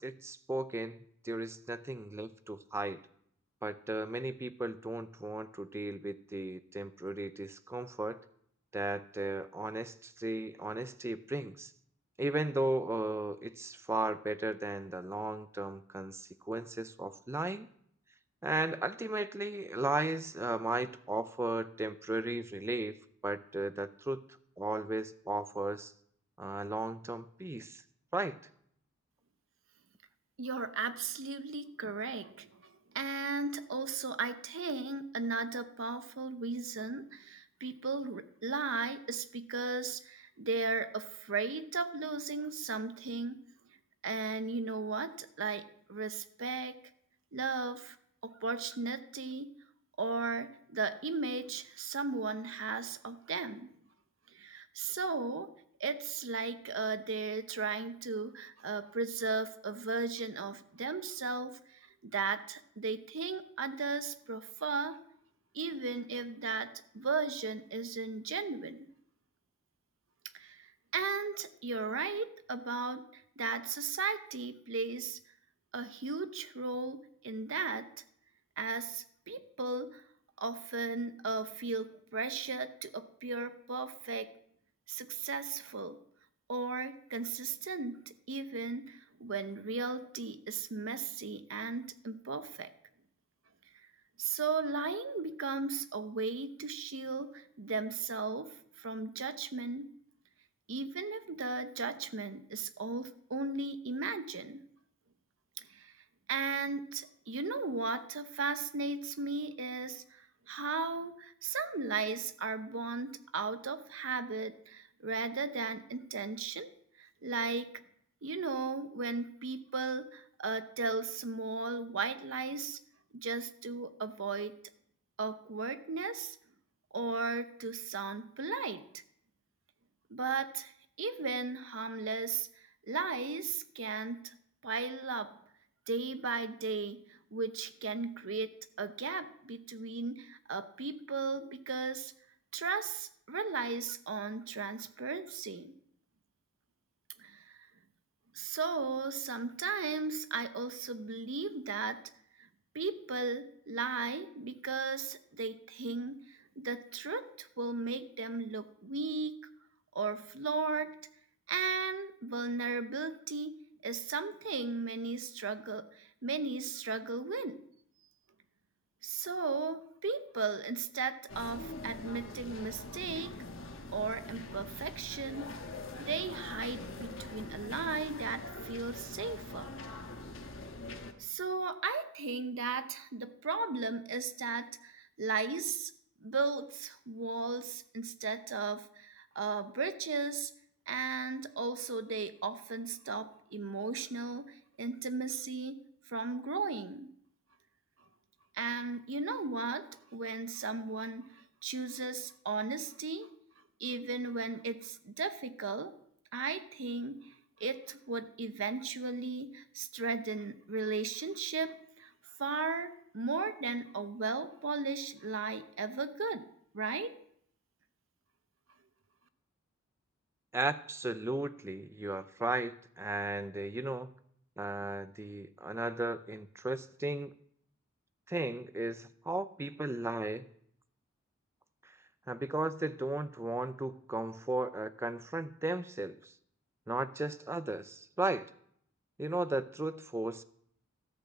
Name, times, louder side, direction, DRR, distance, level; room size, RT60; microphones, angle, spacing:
voice 1, 0.0-3.0 3.6-8.2 8.7-11.7 12.2-17.7 18.4-23.0 23.2-24.3 24.6-25.9 26.4-27.8 28.1-28.4 220.5-224.1 224.6-227.3 228.3-230.5 231.8-232.0 232.3-236.3 236.9-238.5 239.2-240.4, right 2 dB, 10° right, 13 dB, 0.4 m, -36 dB
voice 2, 30.4-32.6 32.9-43.4 44.0-45.6 45.9-46.8 47.3-48.0 48.2-49.5 50.0-53.7 54.3-55.5 55.8-65.0 65.5-68.9 70.3-75.2 75.7-77.9 78.6-80.0 80.4-84.3 84.9-86.0 86.5-92.7 94.2-98.5 98.8-99.9 100.7-104.6 105.6-105.9 106.3-116.7 117.0-117.7 118.2-122.8 123.1-124.5 125.2-126.4 126.9-128.8 130.1-130.7 131.0-132.5 132.9-134.3 134.6-135.3 135.9-138.5 138.8-142.1 142.5-145.7 147.2-147.7 148.3-152.0 152.7-159.4 159.9-160.9 161.5-163.6 163.8-167.6 169.0-173.3 173.9-175.5 176.0-179.7 181.2-185.9 186.2-190.5 190.9-195.8 196.1-197.1 198.5-199.9 200.1-203.3 203.8-205.9 206.3-207.3 207.6-212.1 212.4-216.4 216.7-217.1, right 4 dB, 70° right, 11 dB, 0.8 m, -36 dB
sound 1, 171.3-181.1, left 2 dB, 65° left, 1.2 m, -44 dB
13.5 x 6.1 x 7.4 m, 0.67 s
head